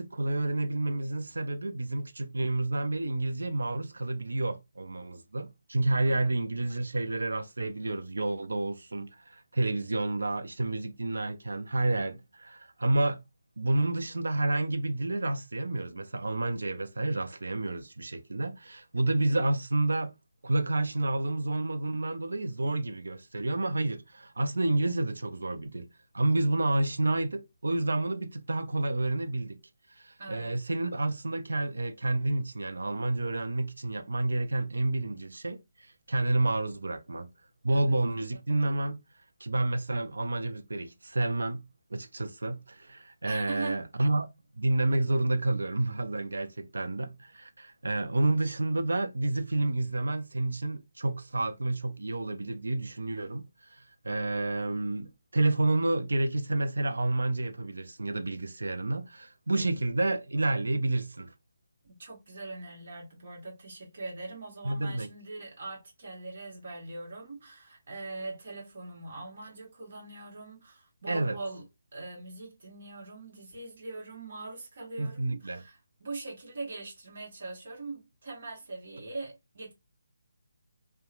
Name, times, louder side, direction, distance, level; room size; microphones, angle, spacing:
voice 1, 0.0-13.2 13.6-20.1 20.4-25.9 26.1-29.6 30.0-35.6 36.1-37.3 37.6-39.0 39.4-44.3 44.6-53.5 53.8-61.3 64.6-65.1 71.1-71.4 75.0-75.6, right 2 dB, 80° right, 0.4 m, -29 dB
voice 2, 30.2-30.5 37.7-38.0 43.2-43.8 59.5-59.7 61.8-71.7 71.9-79.7, right 3 dB, 55° right, 1.1 m, -42 dB
2.8 x 2.2 x 2.4 m
figure-of-eight pair, 155°, 0 cm